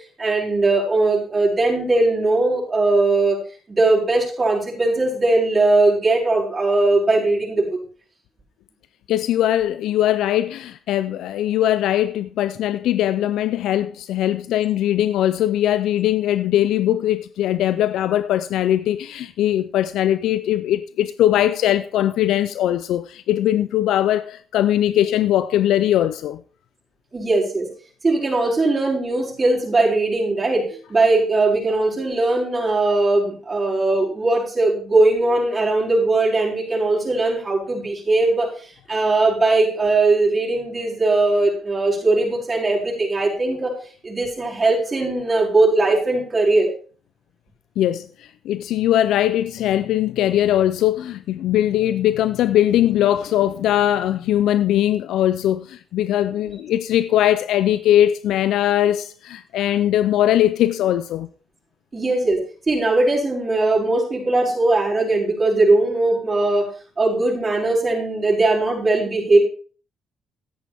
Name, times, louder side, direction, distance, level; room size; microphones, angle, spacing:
voice 1, 0.2-3.4 3.7-7.8 27.1-27.7 28.0-43.8 44.0-46.7 61.9-66.7 67.0-69.4, right 2 dB, 25° right, 5.9 m, -19 dB
voice 2, 9.1-26.4 47.8-61.3, left 12 dB, 85° left, 0.4 m, -20 dB
13.0 x 10.0 x 3.5 m
cardioid pair, 90°, 0 cm